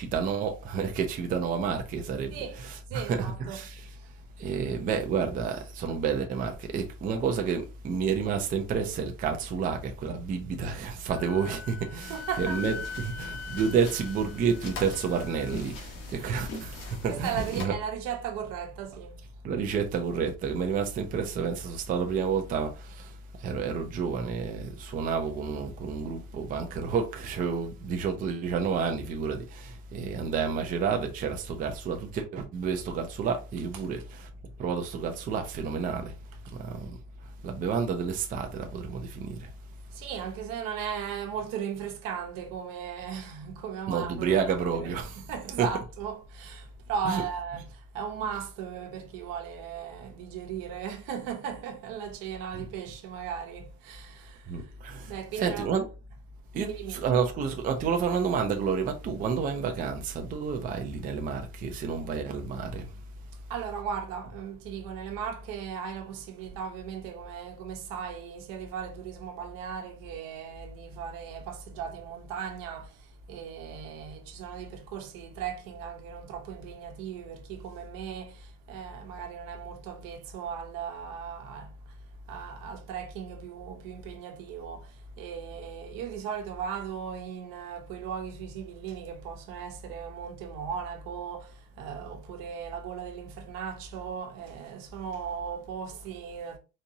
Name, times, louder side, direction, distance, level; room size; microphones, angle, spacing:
voice 1, 0.0-2.4 2.9-3.8 4.4-17.3 17.6-17.7 19.4-34.3 34.6-36.2 36.5-37.0 37.2-39.5 43.9-45.2 45.6-45.7 47.1-47.2 52.5-52.6 54.5-55.9 56.6-63.0, right 6 dB, 25° right, 0.4 m, -30 dB
voice 2, 2.9-4.3 12.1-12.6 17.1-19.4 36.4-36.5 39.9-54.7 55.1-55.7 56.5-57.0 63.5-96.6, right 8 dB, 85° right, 0.9 m, -37 dB
Wind instrument woodwind instrument, 11.1-15.6, left 5 dB, 40° left, 0.5 m, -41 dB
sound 1, 12.0-17.6, left 2 dB, 85° left, 1.3 m, -41 dB
4.1 x 2.7 x 2.6 m
cardioid pair, 180°, 32 cm